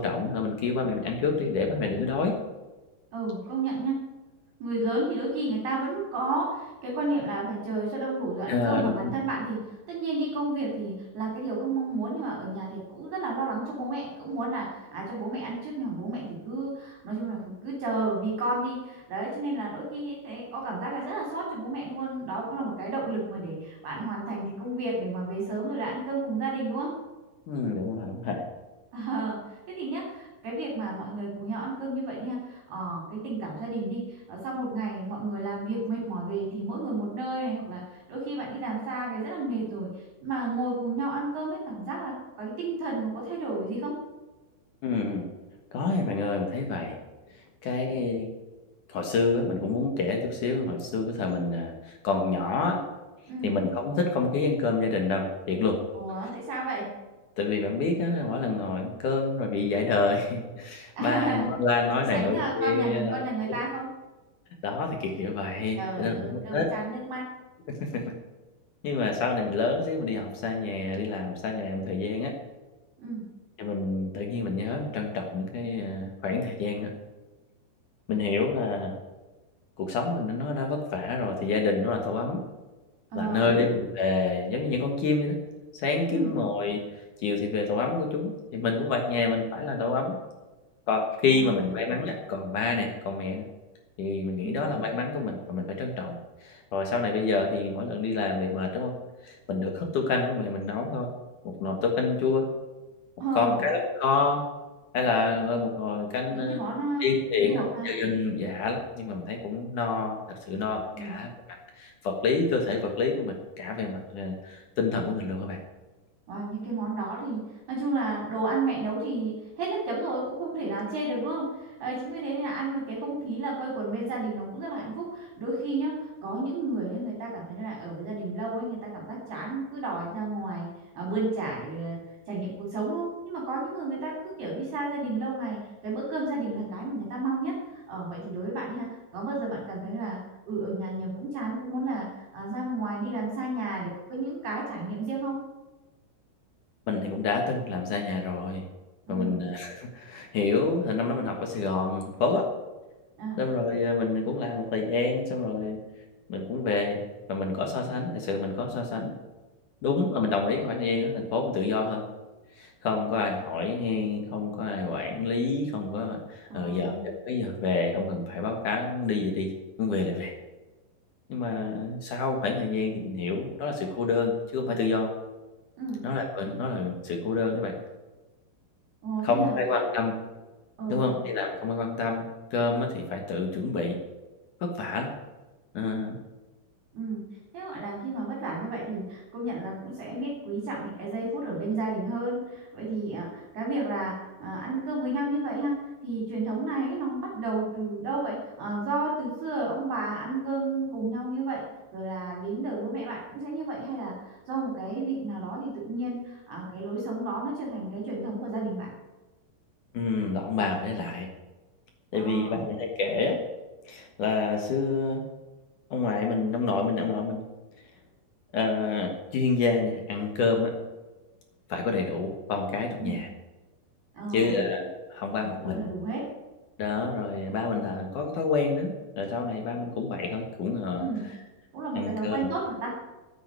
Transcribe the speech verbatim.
trọng là mình kêu ba mẹ mình ăn trước đi để ba mẹ đừng có đói. Ừ, công nhận nha. Người lớn thì đôi khi người ta vẫn có cái quan niệm là phải chờ cho đông đủ rồi ăn Ờ, cơm, và bản đúng, thân bạn thì tất nhiên đi công việc thì là cái điều không mong muốn, nhưng mà ở nhà thì cũng rất là lo lắng cho bố mẹ, cũng muốn là, à, cho bố mẹ ăn trước, nhưng mà bố mẹ thì cứ nói chung là cứ chờ vì con đi. Đấy, cho nên là đôi khi thấy có cảm giác là rất là xót cho bố mẹ luôn. Đó cũng là một cái động lực mà để bạn hoàn thành cái công việc để mà về sớm rồi là ăn cơm cùng gia đình, đúng không? ừm, đúng rồi, đúng rồi. Ờ, thế thì nhá, cái việc mà mọi người cùng nhau ăn cơm như vậy nha, ờ, cái tình cảm gia đình đi, ờ, sau một ngày mọi người làm việc mệt mỏi về thì mỗi người một nơi này, hoặc là đôi khi bạn đi làm xa về rất là mệt rồi, mà ngồi cùng nhau ăn cơm ấy, cảm giác là cái tinh thần có thay đổi gì không? Ừm, có nha bạn ơi, mình thấy vậy. Cái hồi xưa á, mình cũng muốn trẻ chút xíu, hồi xưa cái thời mình, à, còn nhỏ á, thì Ừm. mình không thích không khí ăn cơm gia đình đâu, thiệt luôn. Ủa, tại sao vậy? Tại vì bạn biết á, mỗi lần ngồi ăn cơm rồi bị dạy đời, ba la So nói này sánh, nói a, con nhà kia, mình con nhà người ta không? đó, thì kiểu kiểu vậy, cho Trời nên mình hông ơi, có thơm thích. chan nước mắt. Nhưng mà sau này mình lớn xíu, mình đi học xa nhà, đi làm xa nhà một thời gian á, Ừm. thì mình tự nhiên mình nhớ trân trọng những cái, a, khoảng thời gian đó. Mình hiểu là cuộc sống mình nó nó đã vất vả rồi thì gia đình nó là tổ ấm, là Ờ, nơi để đúng. mình về giống như những con chim vậy đó, sáng kiếm Ừm. mồi, chiều thì về tổ ấm của chúng. Thì mình cũng vậy, nhà mình phải là tổ ấm. Còn khi mà mình may mắn nha, còn ba nè, còn mẹ nè, thì mình nghĩ đó là may mắn của mình và mình phải trân trọng. Rồi sau này bây giờ thì mỗi lần đi làm về mệt, đúng hông? Mình được húp tô canh của mẹ mình nấu thôi, một nồi tô canh chua, một con Ờ. cá lóc kho, hay là, ờ, một nồi canh, Những cái ơ, món, a, điên quen điển, thuộc ha. dân dân dã lắm, nhưng mà mình thấy cũng no, thật sự no Ừm. cả về mặt vật lý, cơ thể vật lý của mình, cả về mặt, ờ, tinh thần của mình luôn á bạn. Wow, những cái món đó thì nói chung là đồ ăn mẹ nấu thì hết nước chấm rồi, cũng không thể nào chê được, đúng không? Ờ, chính vì thế nên là ăn với cái không khí là quây quần bên gia đình nó cũng rất là hạnh phúc. Đôi khi nhá, có những người ấy, người ta cảm thấy là ở với gia đình lâu ấy, người ta cảm giác chán, cứ đòi ra ngoài, à, bươn trải, ờ, trải nghiệm cuộc sống, đúng không? Nhưng mà có những người người ta cứ, kiểu, đi xa gia đình lâu ngày, cái bữa cơm gia đình là cái mà người ta mong nhất. Ờ, vậy thì đối với bạn đi ha, có bao giờ bạn cảm thấy là, ừ, ở nhà nhiều cũng chán, cũng muốn là, à, ra ngoài đi làm xa nhà để có những cái trải nghiệm riêng không? Mình thì cũng đã từng làm xa nhà rồi, và mình, Ừm. à, hiểu, hồi năm đó mình học ở Sài Gòn thành phố á, À. xong rồi, à, mình cũng làm một thời gian, xong rồi mình cũng về và mình có so sánh, thực sự mình có so sánh. Đúng là mình đồng ý khoảng thời gian ở thành phố mình tự do hơn, không có ai hỏi han, không có ai quản lý, không có, Ờ. ờ, giờ giấc mấy giờ về, không cần phải báo cáo, muốn đi thì đi, muốn về là về. Nhưng mà sau khoảng thời gian thì mình hiểu đó là sự cô đơn chứ không phải tự do, Ừm. nó là, ờ, nó là sự cô đơn các bạn. Ồ, thế Không ai hả? quan tâm, Ừ. đúng hông? Đi làm không ai quan tâm, cơm á thì phải tự chuẩn bị, vất vả lắm. Ờ, Ừm, thế, gọi là, khi mà vất vả như vậy thì công nhận là cũng sẽ biết quý trọng những cái giây phút ở bên gia đình hơn. Vậy thì, à, cái việc là, à, ăn cơm với nhau như vậy ha, thì truyền thống này ấy nó bắt đầu từ đâu vậy? Ờ, do từ xưa ông bà ăn cơm cùng nhau như vậy, rồi là đến đời bố mẹ bạn cũng sẽ như vậy, hay là do một cái dịp nào đó thì tự nhiên, à, cái lối sống đó nó trở thành cái truyền thống của gia đình bạn? ừm, là ông bà mình để lại, tại Ờ. vì ba mình hay kể á là xưa ông ngoại mình, ông nội mình, ông nội mình, ờ, chuyên gia nha, ăn cơm á phải có đầy đủ con cái trong nhà, Ờ, chứ, a, hông có ăn một gọi là mình. đủ hết. Đó, rồi ba mình là có thói quen đó, rồi sau này ba mình cũng vậy thôi, cũng, ờ, Ừm, cũng là một cái ăn thói quen cơm tốt mà ta.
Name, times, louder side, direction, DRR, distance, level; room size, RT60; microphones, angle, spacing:
voice 1, 0.0-2.4 8.5-9.1 27.5-28.5 44.8-45.2 45.7-47.0 47.6-48.3 48.9-52.9 53.4-55.9 57.4-63.2 64.6-66.7 67.7-68.1 68.8-72.4 73.6-76.9 78.1-79.0 79.8-82.4 83.1-85.4 85.7-90.2 90.9-93.4 94.0-98.9 99.2-101.1 101.4-102.5 103.3-104.4 104.9-106.6 107.0-111.3 111.8-115.6 146.9-148.7 149.1-152.5 153.4-155.8 156.3-157.0 157.3-159.1 159.8-162.0 162.6-169.5 169.8-170.3 171.3-175.1 176.0-177.8 179.2-180.2 180.9-184.0 184.6-185.1 185.7-186.2 209.9-211.3 212.1-213.4 213.9-215.3 215.9-217.4 218.5-220.8 221.7-223.3 224.3-225.8 226.8-231.1 231.9-232.5, left 4 dB, 70° left, 3 dB, 2.0 m, -28 dB
voice 2, 3.1-4.0 4.6-26.9 28.9-29.4 29.7-43.9 53.3-53.6 55.9-56.9 61.0-61.5 62.1-63.9 65.7-67.3 73.0-73.2 83.1-83.6 86.1-86.4 91.3-91.7 94.4-94.6 103.2-103.6 106.3-107.0 107.4-107.9 110.9-111.2 116.3-117.4 117.7-130.7 130.9-132.0 132.3-137.5 137.9-140.2 140.4-145.4 149.1-149.4 153.2-153.4 166.5-167.0 175.8-176.0 179.0-179.6 180.8-181.2 186.9-187.2 187.5-194.1 194.4-201.6 201.9-208.9 212.1-212.6 223.0-223.2 224.1-224.7 225.6-226.3 231.0-231.3 231.7-232.9, right 2 dB, 55° right, -2 dB, 4.8 m, -32 dB
10.0 x 9.6 x 9.6 m, 1.2 s
omnidirectional pair, 5.8 m